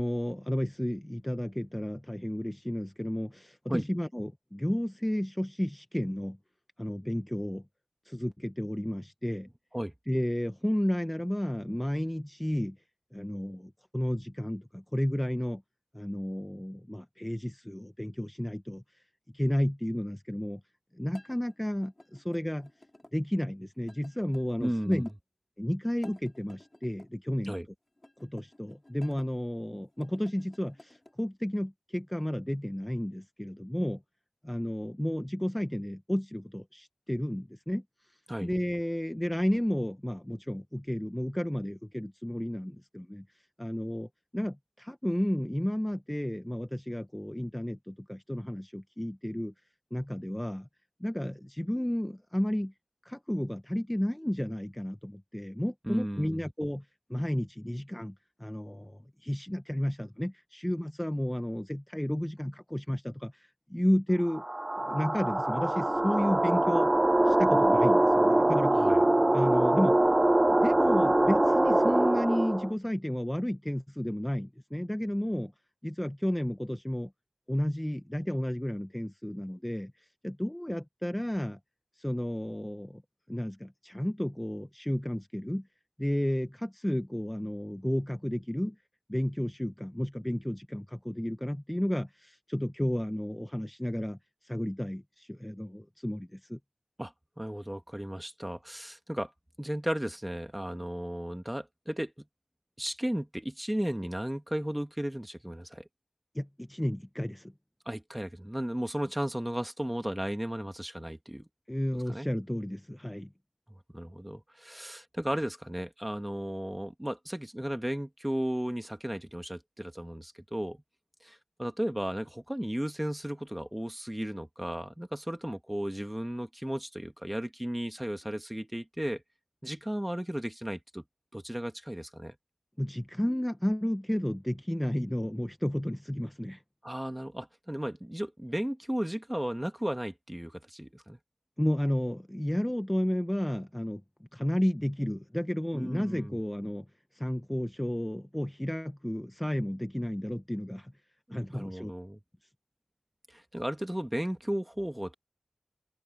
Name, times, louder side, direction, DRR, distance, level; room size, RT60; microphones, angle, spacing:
voice 1, 0.0-6.4 6.8-7.6 8.1-9.5 10.1-12.8 13.1-15.6 15.9-18.8 19.3-20.6 20.9-22.7 23.1-25.1 25.6-27.6 28.2-34.0 34.4-37.8 38.4-43.2 43.6-49.5 49.9-50.7 51.0-52.7 53.0-56.8 57.1-58.1 58.4-63.3 63.7-64.4 64.8-66.9 67.3-68.8 69.3-70.0 70.5-75.5 75.8-77.1 77.5-79.9 80.2-81.6 82.0-83.0 83.3-85.6 86.0-88.7 89.1-94.2 94.5-96.6 106.3-107.5 111.7-113.3 132.8-136.6 141.6-144.0 144.3-146.8 147.2-150.9 151.3-151.9, equal, 15° left, 1.0 m, -32 dB
sound 1, 21.1-23.1 23.9-25.2 25.9-27.1 28.0-29.3 29.9-31.3, left 1 dB, 45° left, 4.6 m, -55 dB
voice 2, 24.6-25.0 27.4-27.7 38.3-38.5 55.8-56.4 68.7-69.0 97.0-99.3 99.6-102.1 102.8-105.8 107.9-111.5 112.1-112.3 113.9-120.8 121.2-129.2 129.6-131.0 131.3-132.3 136.8-141.2 145.7-146.4 151.5-152.2 153.3-155.1, equal, 15° right, 1.8 m, -35 dB
sound 2, 64.3-72.7, right 1 dB, 35° right, 0.3 m, -24 dB
open air
wide cardioid pair, 50°, 0 cm